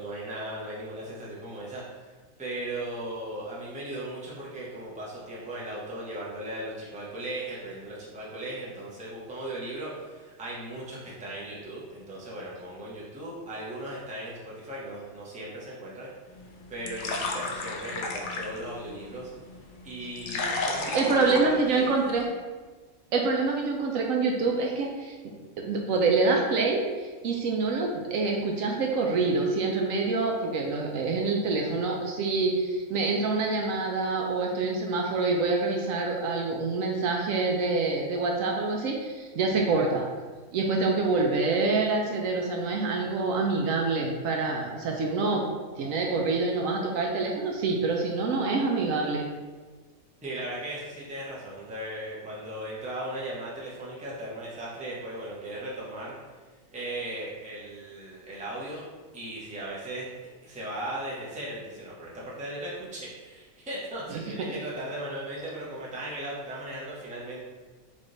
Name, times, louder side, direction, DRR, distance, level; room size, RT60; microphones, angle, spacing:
voice 1, 0.0-2.1 2.4-16.1 16.7-19.3 19.8-21.9 50.2-56.1 56.7-58.8 59.1-60.0 60.4-67.4, right 1 dB, 5° right, -6 dB, 0.6 m, -37 dB
sound 1, 16.3-22.3, left 3 dB, 85° left, 0.4 m, -35 dB
voice 2, 20.9-22.3 23.1-25.2 25.6-40.0 40.5-45.4 45.8-49.2, right 3 dB, 70° right, 0 dB, 0.9 m, -26 dB
3.5 x 3.2 x 3.9 m, 1.4 s
omnidirectional pair, 1.5 m